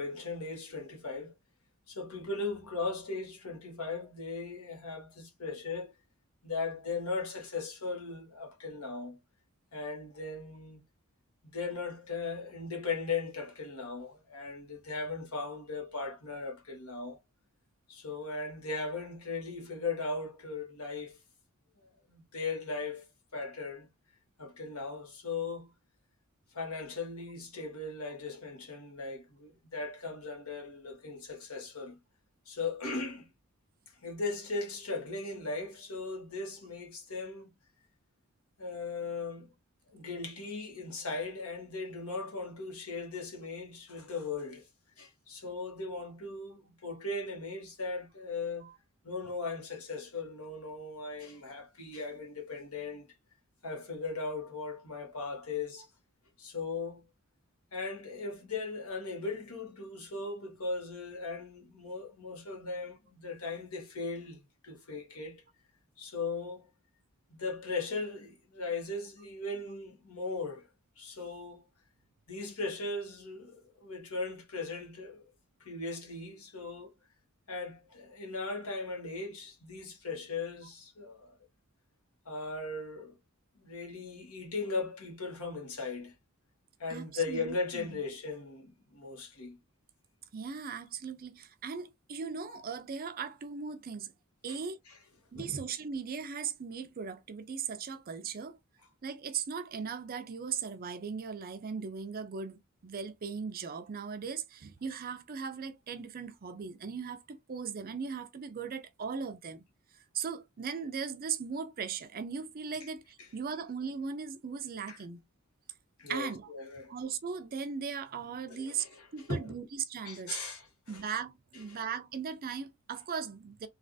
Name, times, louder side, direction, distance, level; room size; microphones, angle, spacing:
voice 1, 0.0-1.3 1.9-5.9 6.4-9.2 9.7-10.8 11.5-17.2 17.9-21.2 21.8-23.0 23.3-23.9 24.4-25.7 26.5-32.0 32.5-33.3 34.0-37.5 38.6-39.5 39.9-44.7 45.0-48.7 49.0-53.1 53.6-55.9 56.4-57.0 57.7-65.4 66.0-66.7 67.3-70.7 71.0-71.7 72.3-75.2 75.6-76.9 77.5-81.3 82.2-83.2 83.6-86.1 86.8-89.6 94.5-94.6 94.9-95.0 95.3-95.6 112.8-112.9 113.2-113.3 114.9-115.0 116.0-116.9 118.5-119.6 120.0-121.0 121.7-121.8, left 3 dB, 75° left, 1.3 m, -38 dB
voice 2, 86.9-88.0 90.3-94.1 94.4-94.8 95.3-98.6 99.0-109.7 110.1-115.2 116.1-116.5 116.9-118.8 119.1-120.4 120.9-123.7, right 6 dB, 40° right, 0.4 m, -38 dB
3.2 x 2.4 x 2.6 m
head